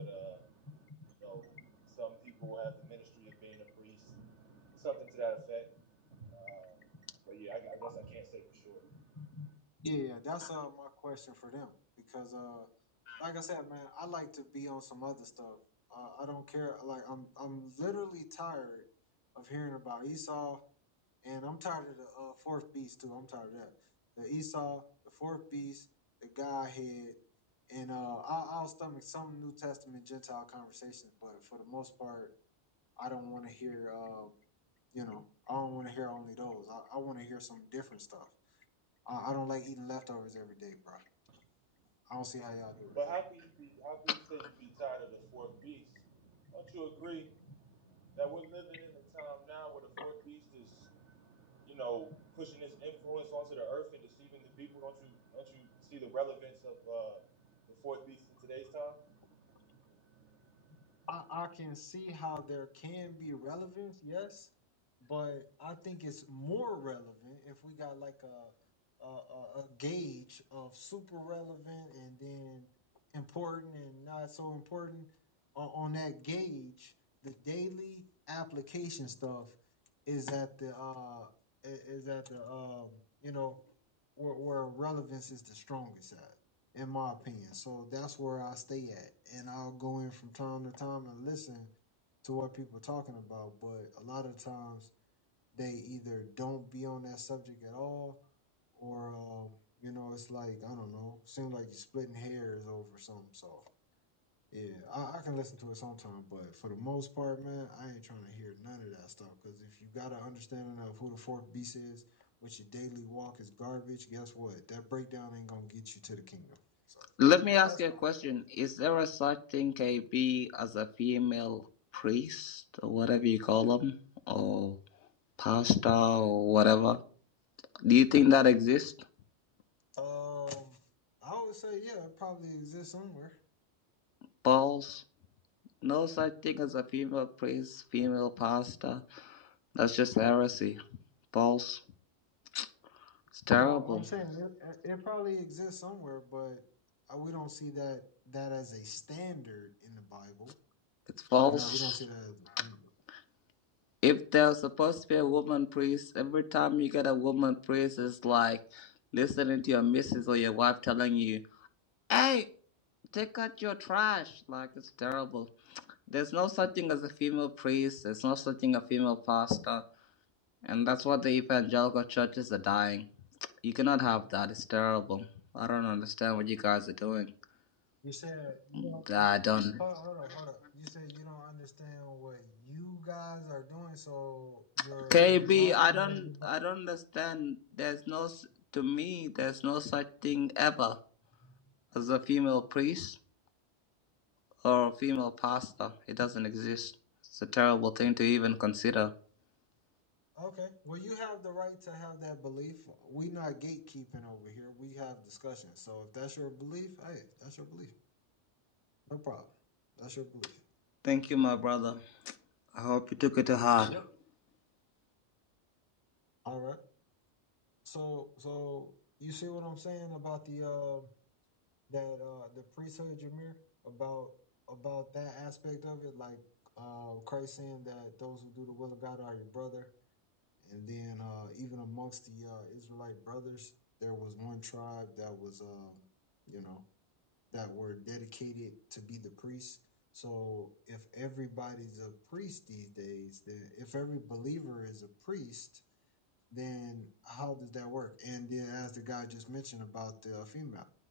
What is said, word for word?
uh, you know, some people have the ministry of being a priest, something to that effect. Uh, but yeah, I, I guess I can't say for sure. Yeah, that's uh, my question for them because, uh, like I said, man, I like to be on some other stuff. Uh, I don't care. Like I'm, I'm literally tired of hearing about Esau, and I'm tired of the uh, fourth beast too. I'm tired of that. The Esau, the fourth beast, the Godhead, and uh, I'll, I'll stomach some New Testament Gentile conversations, but for the most part, I don't want to hear. Uh, you know, I don't want to hear only those. I, I want to hear some different stuff. I, I don't like eating leftovers every day, bro. I don't see how y'all do it. But how can you be, how can you say you be tired of the fourth beast? Don't you agree that we're living in a time now where the fourth beast is, you know, pushing its influence onto the earth and deceiving the people? Don't you don't you see the relevance of uh, the fourth beast in today's time? I, I can see how there can be relevance, yes, but I think it's more relevant if we got like a a, a gauge of super relevant and then important and not so important. Uh, on that gauge, the daily application stuff is at the uh is at the um you know where, where relevance is the strongest at, in my opinion. So that's where I stay at, and I'll go in from time to time and listen to what people are talking about. But a lot of times they either don't be on that subject at all, or um, you know, it's like, I don't know, seems like you're splitting hairs over something. So yeah, I, I can listen to it sometime, but for the most part, man, I ain't trying to hear none of that stuff. Because if you got an understanding of who the fourth beast is, which your daily walk is garbage, guess what? That breakdown ain't gonna get you to the kingdom. So Let me ask you a question. Is there a such thing, K B, as a female priest, or whatever you call them, or pastor, or whatever? Do you think that exists? um, I would say yeah, it probably exists somewhere. Balls? No such thing as a female priest, female pastor. That's just heresy. Balls. It's No, I'm terrible. saying it, it probably exists somewhere, but uh, we don't see that that as a standard in the Bible. It's You know, we don't false. see that as a standard. If there's supposed to be a woman priest, every time you get a woman priest, it's like listening to your missus or your wife telling you, hey, take out your trash. Like, it's terrible. There's no such thing as a female priest. There's no such thing as a female pastor. And that's what the evangelical churches are dying. You cannot have that. It's terrible. I don't understand what you guys are doing. You said you don't. I don't. Hold on, hold on, hold on. You said you don't understand what you guys are doing, so you're K you're B, I joining. don't, I don't understand. There's no, s- to me, there's no such thing ever as a female priest or a female pastor. It doesn't exist. It's a terrible thing to even consider. Okay, well, you have the right to have that belief. We not gatekeeping over here. We have discussion. So if that's your belief, hey, that's your belief. No problem. That's your belief. Thank you, my brother. I hope you took it to heart. Yep. All right. So, so you see what I'm saying about the uh that uh the priesthood, Jameer, about about that aspect of it, like uh Christ saying that those who do the will of God are your brother, and then uh even amongst the uh Israelite brothers, there was one tribe that was uh you know that were dedicated to be the priests. So if everybody's a priest these days, then if every believer is a priest, then how does that work? And then as the guy just mentioned about the uh, female,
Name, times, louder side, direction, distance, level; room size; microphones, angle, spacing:
voice 1, 0.0-5.7 6.1-9.1 41.3-41.4 42.8-57.2 57.8-61.1, right 5 dB, 85° right, 1.6 m, -45 dB
voice 2, 2.4-2.7 7.8-7.9 9.1-9.5 9.8-11.7 12.1-12.7 13.2-15.6 15.9-18.8 19.3-20.6 21.2-23.7 24.2-24.8 25.1-25.9 26.2-27.1 27.7-32.3 33.0-34.3 34.9-38.3 39.1-41.0 42.1-43.0 50.0-50.1 61.1-64.5 65.0-68.5 69.0-72.7 73.1-75.1 75.5-76.9 77.2-79.5 80.1-81.3 81.6-83.6 84.2-86.4 86.7-91.7 92.2-94.9 95.5-98.2 98.7-103.6 104.5-112.0 112.4-116.6 116.9-117.1 117.6-118.3 129.9-130.8 131.2-133.4 143.6-146.6 147.1-150.5 151.5-152.8 178.0-179.3 179.8-186.5 191.4-191.5 200.3-207.9 209.1-209.5 210.0-210.6 213.9-214.0 216.4-216.8 217.8-218.9 219.2-221.1 221.9-223.6 223.8-224.3 224.7-226.4 226.8-229.9 230.6-233.7 234.0-236.0 236.5-236.8 237.5-239.8 240.1-245.7 246.5-250.8, left 3 dB, 20° left, 0.9 m, -42 dB
voice 3, 117.2-121.6 121.9-123.9 124.3-124.8 125.4-127.0 127.8-128.9 134.4-135.0 135.8-139.4 139.7-140.8 141.3-141.8 142.5-142.7 143.5-144.0 151.3-152.0 152.6-152.7 153.1-153.2 154.0-161.4 162.1-162.5 163.1-164.7 165.0-165.8 166.1-169.8 170.7-173.0 173.6-175.3 175.5-177.3 178.8-179.8 184.8-188.5 188.7-191.0 191.9-193.2 194.6-196.9 197.3-199.1 211.0-212.0 212.3-212.4 212.7-213.9, left 9 dB, 85° left, 1.0 m, -29 dB
11.5 x 4.8 x 8.0 m
omnidirectional pair, 1.2 m